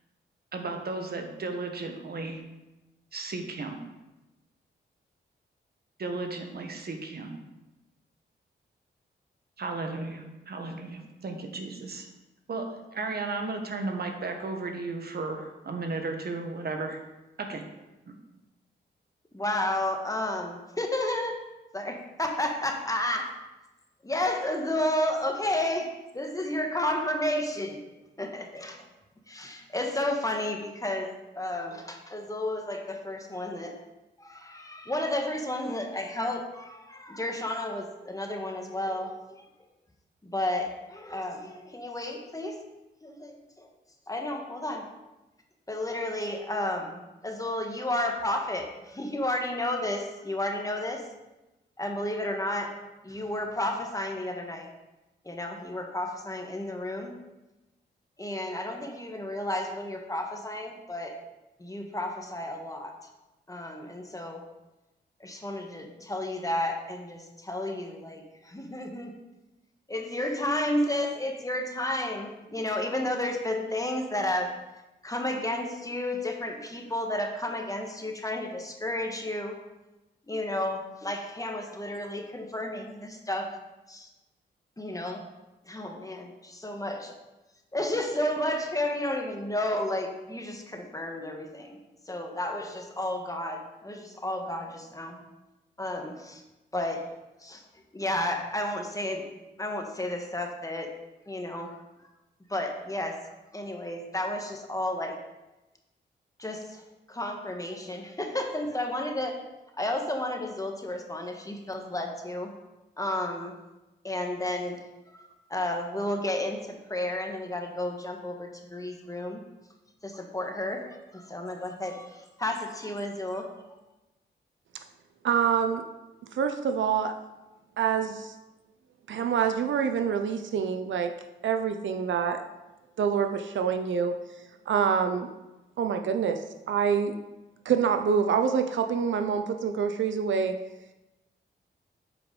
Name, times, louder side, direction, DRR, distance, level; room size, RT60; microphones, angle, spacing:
voice 1, 0.5-2.4 3.1-3.8 6.0-7.4 9.6-12.1 12.5-17.0 17.4-17.6 18.1-18.2, right 3 dB, 55° right, 4 dB, 1.3 m, -34 dB
voice 2, 19.3-21.4 21.7-23.3 24.0-27.8 28.2-28.8 29.3-33.8 34.2-39.1 40.2-42.6 43.0-43.3 43.6-43.7 44.1-44.9 45.7-51.0 51.8-52.7 53.0-54.7 55.3-57.2 58.2-61.1 61.6-62.9 63.5-64.4 65.2-68.2 68.5-69.2 69.9-74.5 75.0-79.5 80.3-83.5 83.9-84.1 84.8-85.2 85.7-87.2 87.7-91.8 92.1-95.2 95.8-96.4 96.7-97.1 97.4-97.6 97.9-99.2 99.6-100.9 101.3-101.7 102.5-103.2 103.5-105.1 106.4-106.6 107.1-109.3 109.8-112.5 113.0-113.5 114.0-114.8 115.1-116.6 116.9-119.4 120.0-120.8 121.1-122.1 122.4-123.5, left 1 dB, 15° left, 3 dB, 1.3 m, -32 dB
voice 3, 125.2-125.8 126.3-127.1 127.8-128.3 129.1-131.1 131.4-132.4 133.0-134.1 134.7-135.3 135.8-136.4 136.7-137.1 137.7-140.5, right 7 dB, 75° right, 7 dB, 0.5 m, -26 dB
8.2 x 4.9 x 5.2 m, 1.0 s
cardioid pair, 75°, 19 cm